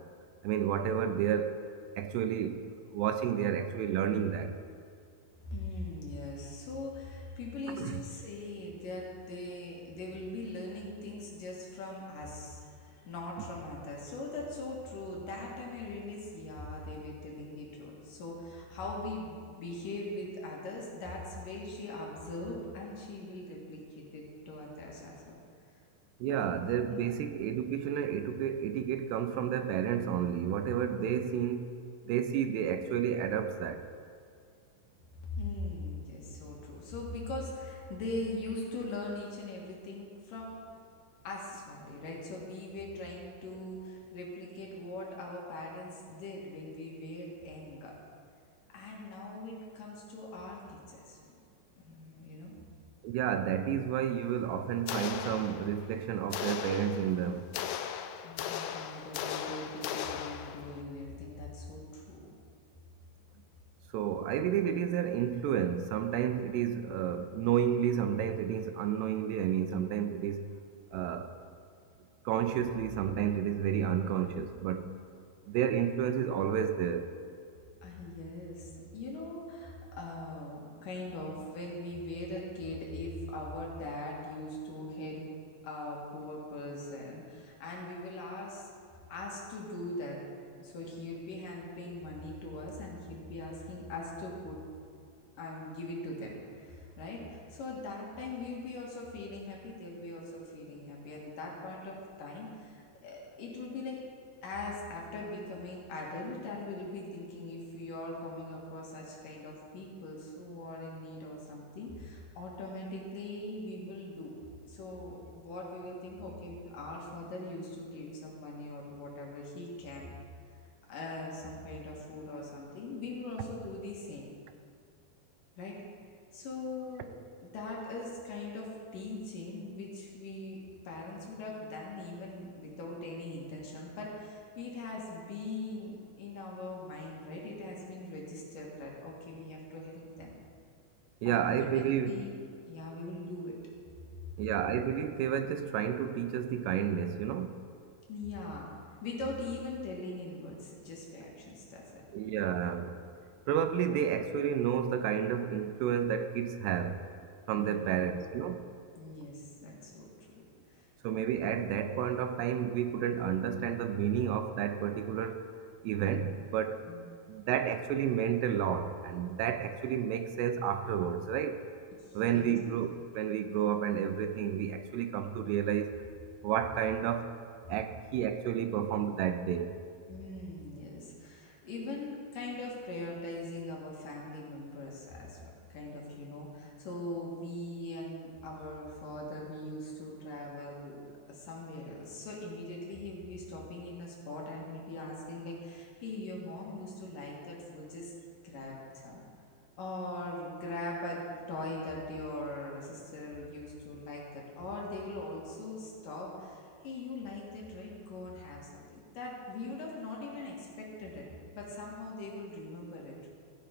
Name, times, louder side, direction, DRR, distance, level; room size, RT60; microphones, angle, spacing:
voice 1, 0.4-1.6 2.0-4.5 7.7-8.0 26.2-31.7 32.1-33.9 53.0-57.5 63.9-70.5 70.9-71.3 72.3-75.0 75.5-77.1 141.2-142.2 144.4-147.6 152.1-152.9 153.5-157.0 157.5-158.6 161.0-165.5 165.8-166.8 167.3-171.6 172.1-175.9 176.4-177.3 177.7-179.8, right 9 dB, 85° right, 8 dB, 2.7 m, -31 dB
voice 2, 5.5-25.3 26.3-26.6 26.9-27.1 35.2-40.6 41.2-47.9 48.7-51.2 51.8-52.5 58.2-62.3 77.8-85.3 85.6-88.7 89.1-90.2 90.6-94.6 95.4-104.1 104.4-114.4 114.7-120.1 120.9-124.3 125.6-125.8 126.3-127.1 127.4-130.6 130.8-140.3 141.2-142.3 142.7-143.6 148.1-148.7 149.0-152.0 157.5-158.2 159.0-160.3 160.7-160.9 166.9-167.1 172.0-172.6 177.6-177.7 180.1-185.4 185.7-198.1 198.4-199.2 199.8-211.3 211.5-213.3, left 2 dB, 60° left, -2 dB, 2.8 m, -41 dB
sound 1, 54.9-55.9 56.3-60.8, left 9 dB, 80° left, 2.3 m, -38 dB
15.0 x 5.9 x 5.1 m, 2.3 s
omnidirectional pair, 4.8 m